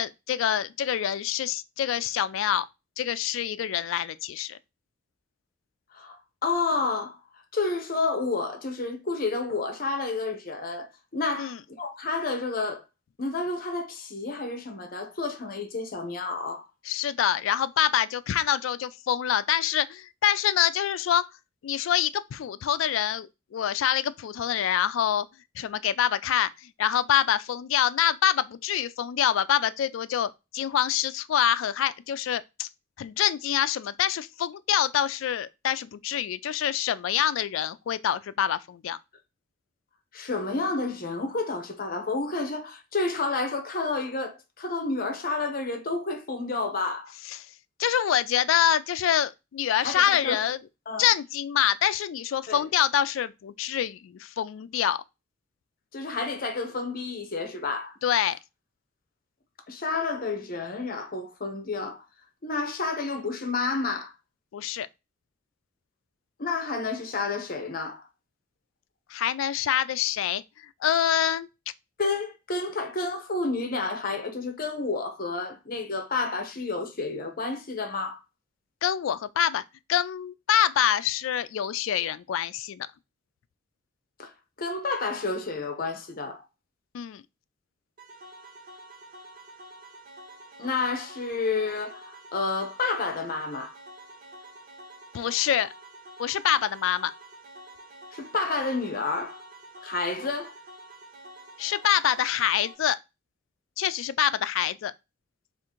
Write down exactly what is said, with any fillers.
这个这个人是这个小棉袄，这个是一个人来的，其实。哦，就是说我就是故事里的我杀了一个人，那用他的这个，难道用他的皮还是什么的做成了一件小棉袄？是的，然后爸爸就看到之后就疯了，但是但是呢，就是说你说一个普通的人，我杀了一个普通的人，然后什么给爸爸看，然后爸爸疯掉，那爸爸不至于疯掉吧？爸爸最多就惊慌失措啊，很害，就是很震惊啊什么，但是疯掉倒是，但是不至于。就是什么样的人会导致爸爸疯掉？什么样的人会导致爸爸疯？我感觉正常来说，看到一个看到女儿杀了个人都会疯掉吧。就是我觉得，就是女儿杀了人震惊嘛，但是你说疯掉倒是不至于疯掉，就是还得再更封闭一些，是吧？对，杀了个人然后疯掉，那杀的又不是妈妈，不是，那还能是杀的谁呢？还能杀的谁？呃，跟跟他跟父女俩还就是跟我和那个爸爸是有血缘关系的吗？跟我和爸爸，跟爸爸是有血缘关系的。跟爸爸是有血缘关系的。嗯。那是呃爸爸的妈妈。不是，不是爸爸的妈妈。是爸爸的女儿，孩子。是爸爸的孩子，确实是爸爸的孩子。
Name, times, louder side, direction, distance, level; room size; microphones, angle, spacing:
voice 1, 0.0-2.7 3.0-4.6 11.4-11.6 16.9-21.3 21.6-25.3 25.6-26.5 26.8-32.7 33.0-39.0 47.3-47.5 47.8-50.6 51.0-55.0 58.0-58.4 64.5-64.9 69.1-70.4 70.8-71.5 78.8-79.6 79.9-82.9 86.9-87.2 95.1-95.7 96.2-97.1 101.6-103.0 103.8-104.9, left 10 dB, 90° left, 0.3 m, -26 dB
voice 2, 6.4-7.2 7.5-10.9 11.1-12.8 13.2-16.7 40.1-47.1 49.8-50.4 50.9-51.1 52.5-52.6 55.9-57.9 59.7-62.0 62.4-64.1 66.4-68.0 72.0-78.2 84.2-84.3 84.6-86.4 90.6-93.8 98.1-99.4 99.8-100.5, left 3 dB, 50° left, 0.7 m, -30 dB
sound 1, 88.0-102.7, right 1 dB, 45° right, 1.3 m, -48 dB
3.6 x 2.5 x 4.4 m
head